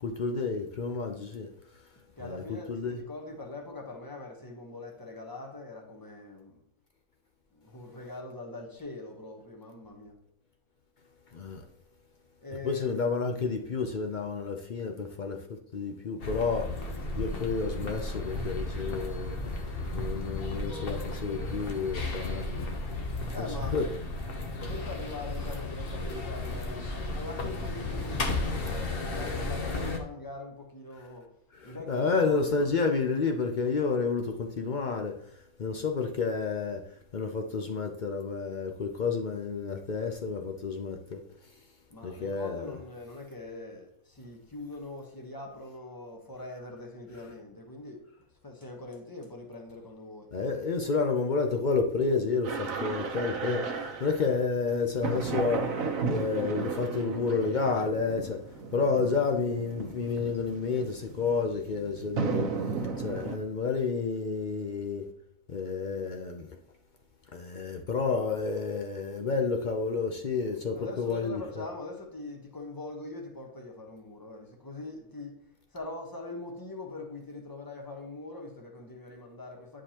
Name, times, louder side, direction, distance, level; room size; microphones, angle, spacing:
voice 1, 0.0-1.5 2.2-3.0 11.3-11.6 12.6-16.7 17.1-19.4 19.9-22.8 23.4-23.5 23.7-23.8 31.5-35.3 35.6-36.8 37.1-41.2 42.0-42.8 50.3-55.7 56.1-58.4 58.7-62.5 62.9-65.1 65.5-66.5 67.3-71.7, left 4 dB, 65° left, 0.4 m, -30 dB
voice 2, 2.2-6.6 7.5-10.2 11.5-11.7 12.4-13.0 23.3-23.8 24.7-31.3 31.6-32.7 41.9-48.0 48.4-50.3 70.7-75.4 75.7-79.8, left 2 dB, 15° left, 1.0 m, -42 dB
sound 1, 16.2-30.0, left 2 dB, 45° left, 1.0 m, -34 dB
sound 2, 52.4-63.4, right 4 dB, 65° right, 1.3 m, -35 dB
9.8 x 4.9 x 2.9 m
omnidirectional pair, 1.6 m